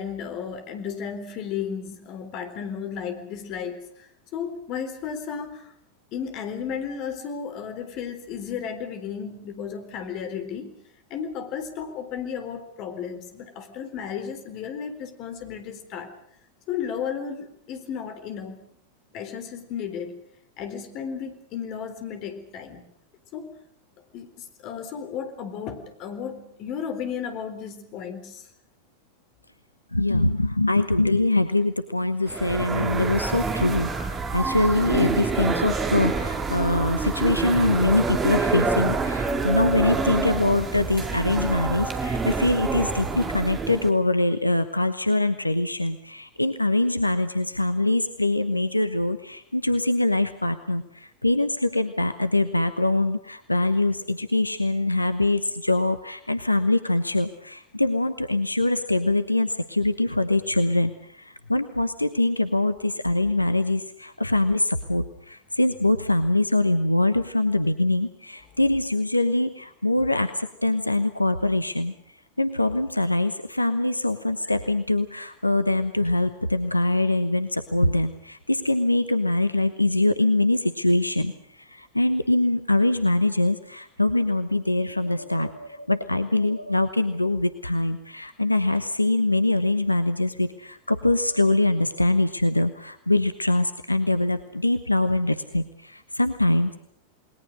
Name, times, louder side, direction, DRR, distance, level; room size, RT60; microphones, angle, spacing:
voice 1, 0.0-5.7 6.1-10.8 11.1-16.1 16.7-18.7 19.1-20.2 20.6-22.9 23.3-23.5 24.1-28.4, left 7 dB, 40° left, 8 dB, 3.8 m, -34 dB
voice 2, 29.9-71.9 72.4-96.8, left 2 dB, 85° left, 11 dB, 1.0 m, -23 dB
sound 1, 32.3-43.9, right 4 dB, 20° right, 2.6 m, -27 dB
29.0 x 20.5 x 6.6 m, 0.70 s
figure-of-eight pair, 90°, 0 cm